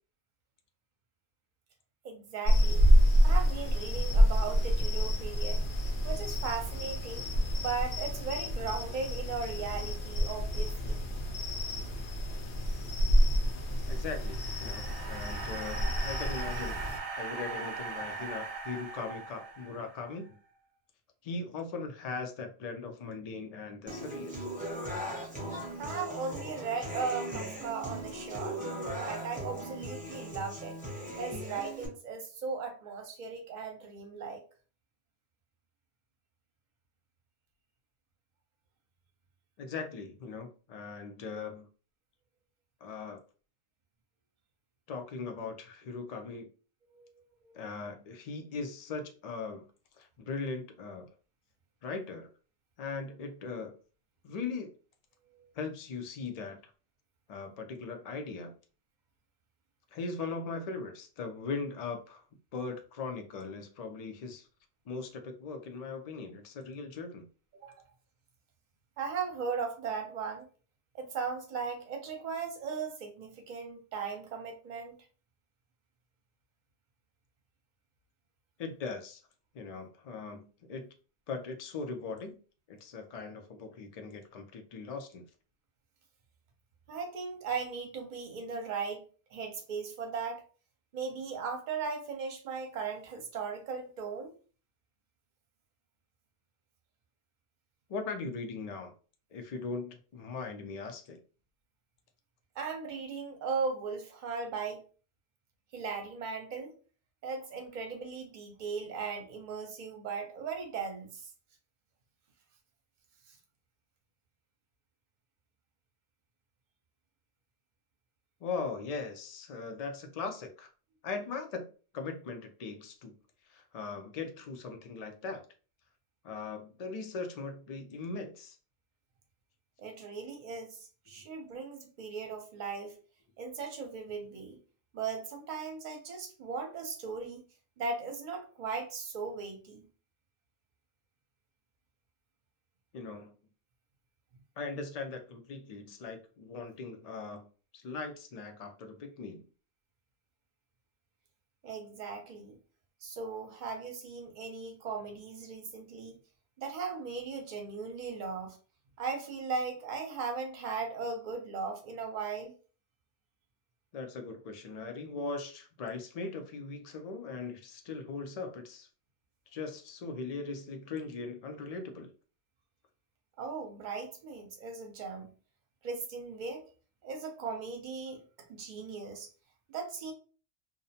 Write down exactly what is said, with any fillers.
Exactly. I have been reading about the Tudor period, which is fascinating, but it's very grounded in our reality, obviously. Exactly, you know, and uh, I can imagine. Have you read anything by Hina, Hirukami Ka- Murakami? He often has that blend of mundane and the surreal. I have only read uh, Kafka on the Shore, and I absolutely loved it. His writings is so atmospheric and dreamlike. Exactly, you know, and uh, uh, talking about Hirukami, uh, he is such a brilliant uh, writer, and it uh, really helps you see that uh, particular idea. He's one of my favorites. The Wind Up Bird Chronicle is probably his most epic work, in my opinion. It's a real journey. I have heard of that one. It sounds like it requires a significant time commitment. It does, you know, um, it, but it's so rewarding. It's a kind of a book you can get completely lost in. I think I need to be in the right headspace for that. Maybe after I finish my current historical tome. What are you reading now, if you don't mind me asking? I'm reading a Wolf Hall by Hilary Mantel. It's incredibly detailed and immersive but very dense. Oh, yes, uh, that's a classic. I admire the commitment it takes to uh, get through something like that. Uh, the research must be immense. It really is. She brings the period of life in such a vivid way. But sometimes I just want a story that is not quite so weighty. You know, I understand that completely. It's like wanting a light snack after a big meal. Exactly. So, have you seen any comedies recently that have made you genuinely laugh? I feel like I haven't had a good laugh in a while. That's a good question. I rewatched Bridesmaid a few weeks ago and it still holds up. It's just so hilariously cringy and unrelatable. Oh, Bridesmaids is a gem. Kristen Wiig is a comedy genius. That scene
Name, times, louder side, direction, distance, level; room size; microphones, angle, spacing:
voice 1, 2.0-2.9 3.2-5.6 6.0-7.3 7.6-11.0 25.8-28.6 29.0-30.8 31.2-34.4 47.0-47.1 47.4-47.7 67.5-67.8 69.0-70.5 70.9-75.0 86.9-89.1 89.3-90.5 90.9-94.3 102.6-104.8 105.7-106.8 107.2-111.3 113.3-113.4 129.8-133.0 133.4-134.6 134.9-137.4 137.8-139.8 151.6-152.6 153.0-156.2 156.6-158.6 159.0-162.5 173.4-175.3 175.8-176.6 177.0-178.2 178.5-179.3 179.7-180.1, right 5 dB, 50° right, 0.7 m, -37 dB
sound 1, 2.5-17.0, equal, 75° left, 0.9 m, -27 dB
sound 2, 13.7-20.1, right 4 dB, 65° right, 0.3 m, -40 dB
voice 2, 13.9-16.8 17.2-20.3 21.2-24.4 39.6-41.7 42.8-43.2 44.9-46.5 47.5-49.6 50.0-51.1 51.8-52.3 52.8-53.7 54.2-54.7 55.6-56.6 57.3-58.5 59.9-62.2 62.5-64.5 64.9-67.2 78.6-79.2 79.5-80.9 81.3-82.4 82.7-85.2 97.9-98.9 99.3-101.2 118.4-120.7 121.0-121.7 121.9-123.1 123.5-125.4 126.2-128.6 142.9-143.3 144.6-147.5 147.7-149.4 163.9-168.9 169.5-172.1, left 4 dB, 60° left, 0.4 m, -39 dB
Human voice / Acoustic guitar, 23.9-31.9, right 1 dB, 10° right, 0.6 m, -39 dB
2.5 x 2.0 x 2.7 m
omnidirectional pair, 1.1 m